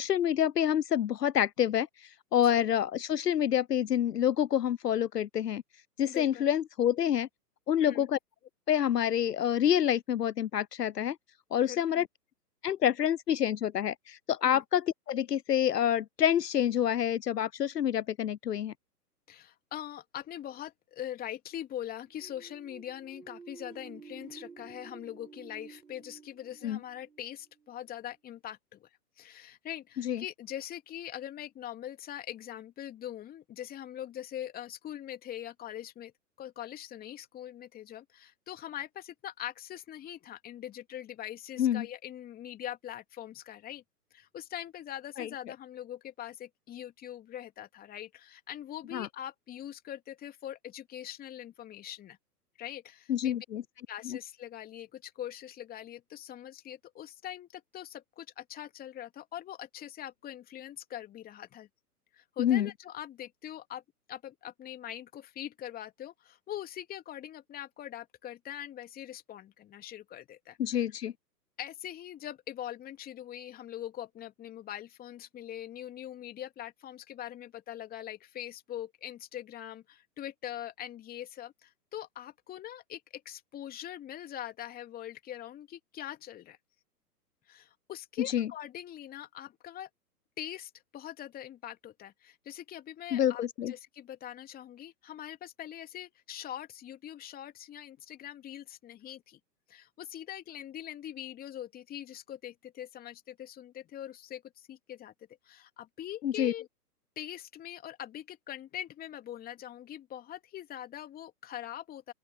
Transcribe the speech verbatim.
Social media पे हम सब बहुत एक्टिव है और सोशल मीडिया पे जिन लोगों को हम फॉलो करते हैं, जिससे बिल्कुल। इन्फ्लुएंस होते हैं, उन हुँ, लोगों का लाइफ पे हमारे अ, रियल लाइफ में बहुत इम्पैक्ट रहता है और उससे हमारा बिल्कुल। एंड प्रेफरेंस भी चेंज होता है। तो हुँ। आपका किस तरीके से अ, ट्रेंड्स चेंज हुआ है जब आप सोशल मीडिया पे कनेक्ट हुई हैं? अ, आपने बहुत राइटली बोला कि सोशल मीडिया ने काफ़ी ज़्यादा इन्फ्लुएंस रखा है हम लोगों की लाइफ पे, जिसकी वजह से हुँ, हमारा टेस्ट बहुत ज़्यादा इम्पैक्ट हुआ है। राइट। जी। कि जैसे कि अगर मैं एक नॉर्मल सा एग्जांपल दूं, जैसे हम लोग जैसे अ, स्कूल में थे या कॉलेज में, कॉलेज तो नहीं, स्कूल में थे जब, तो हमारे पास इतना एक्सेस नहीं था इन डिजिटल डिवाइसेस का हुँ, या इन मीडिया प्लेटफॉर्म्स का। राइट। उस टाइम पे ज़्यादा से राइट, ज़्यादा राइट। हम लोगों के पास एक यूट्यूब रहता था। राइट। एंड वो भी हाँ, आप यूज़ करते थे for educational information. Right. Ji, may be जी, सही कहा। क्लासेस लगा लिए, कुछ कोर्सेस लगा लिए, तो समझ लिए, तो उस टाइम तक तो सब कुछ अच्छा चल रहा था और वो अच्छे से आपको इन्फ्लुएंस कर भी रहा था। होता है ना, हुँ, जो आप देखते हो, आप आप अप- अपने माइंड को फीड करवाते हो, वो उसी के अकॉर्डिंग अपने आप को अडाप्ट करता है एंड वैसे ही रिस्पॉन्ड करना शुरू कर देता है। जी, जी। ऐसे ही जब इवॉल्वमेंट शुरू हुई, हम लोगों को अपने अपने मोबाइल फोन्स मिले, न्यू न्यू मीडिया प्लेटफॉर्म्स के बारे में पता लगा, like Facebook, Instagram, Twitter and ये सब। तो आपको ना एक एक्सपोजर मिल जाता है वर्ल्ड के अराउंड कि क्या चल रहा है। उसके जी, अकॉर्डिंगली ना आपका टेस्ट बहुत ज़्यादा इम्पैक्ट होता है। जैसे कि अभी मैं बिल्कुल आपको सही। जैसे कि बताना चाहूँगी, हमारे पास पहले ऐसे शॉर्ट्स, यूट्यूब शॉर्ट्स या इंस्टाग्राम रील्स नहीं थी। वो सीधा एक लेंदी लेंदी वीडियोज़ होती थी, जिसको देखते थे, समझते थे, सुनते थे और उससे कुछ सीख के जाते थे। अभी के जी, टेस्ट में और अभी के कंटेंट में मैं बोलना चाहूँगी, बहुत ही ज़्यादा वो खराब होता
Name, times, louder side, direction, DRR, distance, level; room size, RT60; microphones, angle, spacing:
voice 1, 0.0-5.6 6.0-7.3 7.7-8.2 8.7-11.2 11.5-12.1 12.6-18.7 26.6-26.8 30.0-30.2 41.6-41.9 45.2-45.3 48.9-49.1 53.1-53.6 54.0-54.2 62.4-62.7 70.6-71.1 88.3-88.5 93.1-93.7 106.2-106.5, left 10 dB, 75° left, 0.7 m, -27 dB
voice 2, 6.0-6.4 7.8-8.1 11.7-12.0 14.4-14.6 19.3-28.9 29.2-36.1 36.4-43.8 44.1-52.2 52.6-53.4 53.9-61.7 62.1-63.8 64.1-70.8 71.6-86.6 87.5-89.9 90.4-99.4 99.7-105.1 105.4-106.7 107.2-112.1, left 11 dB, 20° left, 2.9 m, -42 dB
sound 1, 22.1-27.7, right 5 dB, 85° right, 7.7 m, -51 dB
open air
figure-of-eight pair, 120°, 48 cm